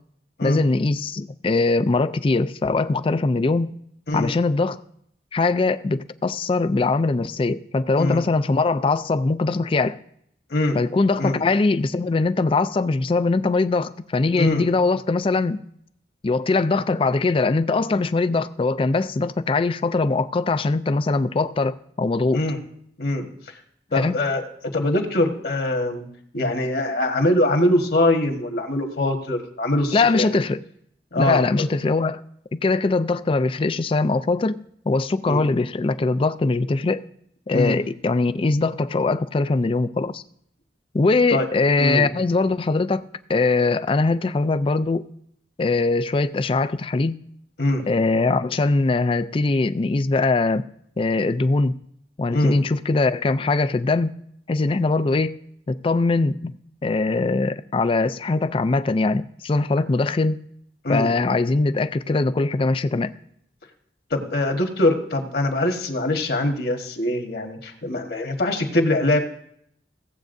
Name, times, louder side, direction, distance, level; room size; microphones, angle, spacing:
voice 1, 0.4-3.7 4.1-4.8 5.3-10.0 10.7-15.6 16.2-22.4 23.9-24.2 29.9-30.6 31.2-32.2 32.5-34.6 34.9-37.1 37.5-40.2 40.9-45.1 45.6-47.2 47.9-50.7 51.0-51.8 52.2-54.1 54.5-55.3 55.7-56.5 56.8-60.4 60.9-63.1, left 3 dB, 30° left, 0.4 m, -21 dB
voice 2, 23.9-24.4 24.7-26.0 26.3-30.4 31.1-31.6 35.2-35.4 37.5-37.8 41.3-41.5 41.8-42.1 47.6-47.8 52.3-52.6 60.8-61.1 64.1-69.2, left 1 dB, 60° left, 1.4 m, -23 dB
17.0 x 8.1 x 2.6 m
head